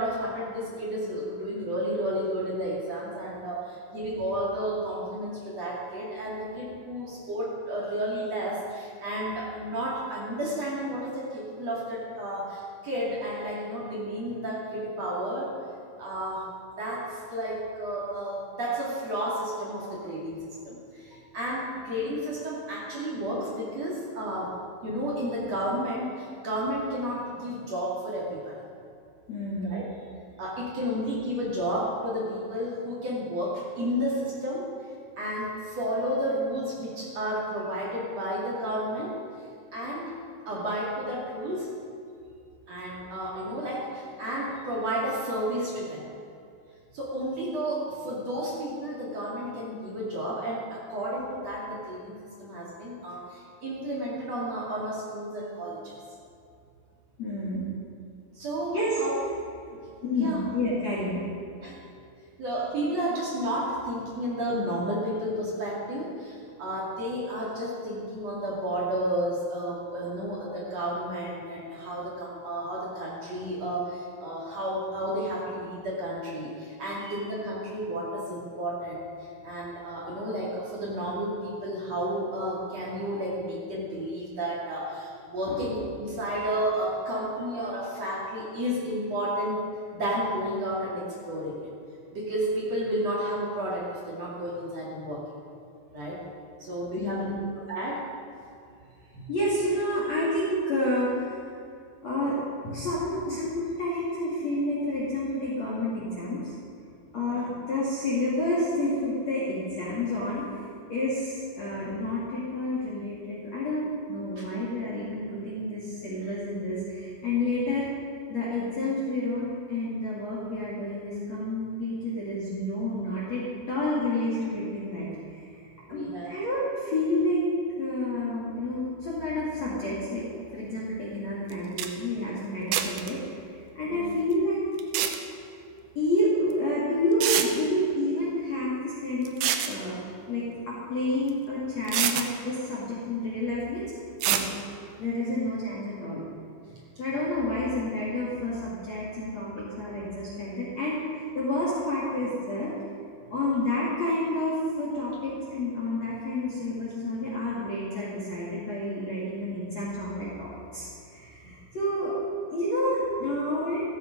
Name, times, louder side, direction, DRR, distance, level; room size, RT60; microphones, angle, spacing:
voice 1, 0.0-15.6 16.0-16.5 16.8-20.4 20.6-24.6 24.8-28.6 29.6-29.8 30.4-34.7 35.2-39.2 39.7-40.1 40.4-41.7 42.7-46.1 46.9-55.9 58.3-59.1 60.1-60.4 61.6-61.8 62.4-89.6 89.9-91.7 92.1-95.2 95.9-96.2 96.6-98.0 99.1-99.2 107.1-107.6 114.4-114.5 125.9-126.3 133.8-134.1 146.6-146.8, equal, 40° right, -5 dB, 2.9 m, -32 dB
voice 2, 29.3-29.7 57.2-57.7 58.7-58.9 60.0-61.2 77.0-77.1 85.4-85.6 96.9-97.4 98.4-98.5 99.3-101.3 102.0-102.4 102.6-106.5 107.1-110.6 110.9-117.9 118.3-125.6 125.9-127.4 127.8-130.2 130.5-133.2 133.7-134.6 135.9-139.4 139.7-140.0 140.3-143.9 144.3-144.4 145.0-146.2 147.0-152.7 153.3-162.1 162.5-163.9, left 1 dB, 40° left, -7 dB, 2.9 m, -29 dB
sound 1, 131.5-131.6 131.8-131.9 132.7-133.1 134.8-135.2 136.5-136.6 137.2-137.5 139.3-139.7 141.3-141.4 141.9-142.3 144.2-144.5, right 10 dB, 75° right, 3.2 m, -25 dB
15.0 x 14.5 x 5.3 m, 2.5 s
omnidirectional pair, 5.9 m